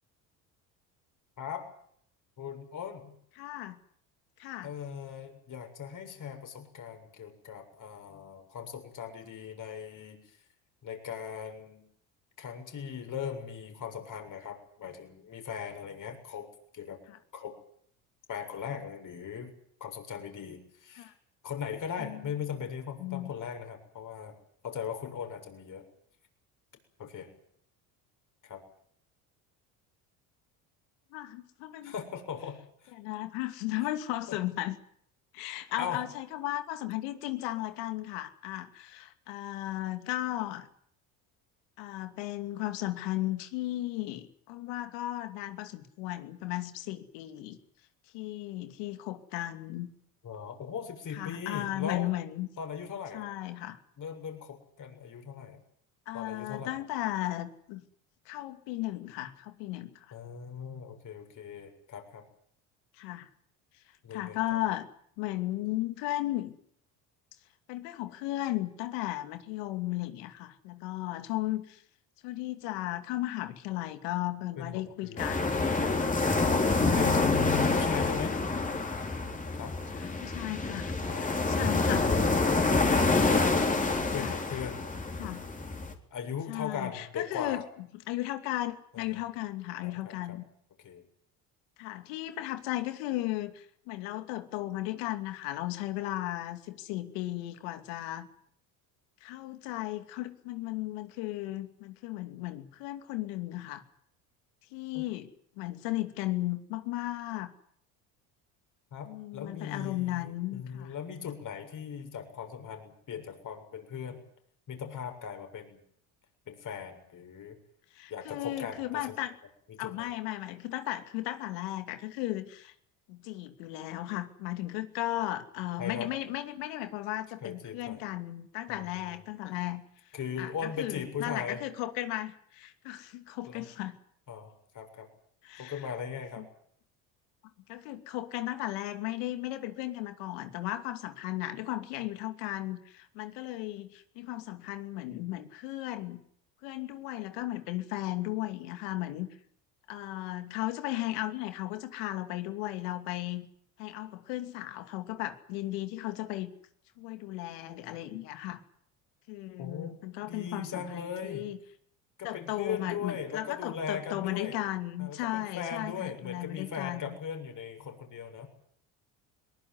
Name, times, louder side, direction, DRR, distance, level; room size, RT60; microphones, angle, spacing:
voice 1, 1.4-1.7 2.4-3.1 4.6-10.4 10.8-11.8 12.4-16.5 16.7-17.0 17.3-17.6 18.3-19.5 19.8-21.1 21.4-24.4 24.6-25.8 27.0-27.3 28.4-28.6 31.8-32.9 34.3-34.4 35.8-36.0 50.2-52.1 52.6-53.3 54.0-55.6 56.1-56.7 60.1-62.2 64.0-64.6 74.6-75.3 76.9-78.4 79.6-79.8 81.0-83.8 84.1-84.8 85.3-85.4 86.1-87.6 88.9-89.4 89.8-90.4 90.8-91.0 104.9-105.0 108.9-114.2 114.7-115.8 116.5-117.6 118.1-119.2 119.7-120.1 125.8-126.1 127.4-128.0 128.7-129.2 130.1-131.6 133.5-133.6 134.3-135.1 135.6-136.4 159.6-159.9 160.2-161.5 162.2-164.6 165.0-168.5, left 7 dB, 50° left, 5 dB, 7.3 m, -39 dB
voice 2, 3.4-3.8 4.4-4.7 21.0-21.1 22.0-22.3 23.0-23.3 31.1-31.9 33.0-34.8 35.3-40.7 41.8-47.6 48.1-49.9 51.2-52.5 53.1-53.8 56.1-57.8 58.3-60.1 63.0-63.3 64.1-64.9 65.2-66.5 67.7-71.8 72.2-76.1 76.8-77.3 80.0-82.1 84.2-84.3 85.2-85.4 86.5-87.6 88.1-90.4 91.8-98.3 99.2-103.8 104.7-105.3 105.6-107.5 109.1-110.9 117.9-119.3 119.8-122.7 123.1-129.8 130.4-133.9 135.4-135.8 136.4-136.5 137.7-146.2 146.6-149.3 149.9-153.5 153.8-156.5 157.0-158.6 159.3-161.6 162.2-167.2, left 16 dB, 80° left, 9 dB, 2.7 m, -35 dB
sound 1, 75.2-85.9, left 3 dB, 20° left, 3.9 m, -27 dB
22.5 x 20.0 x 9.6 m, 0.65 s
supercardioid pair, 90°, 41 cm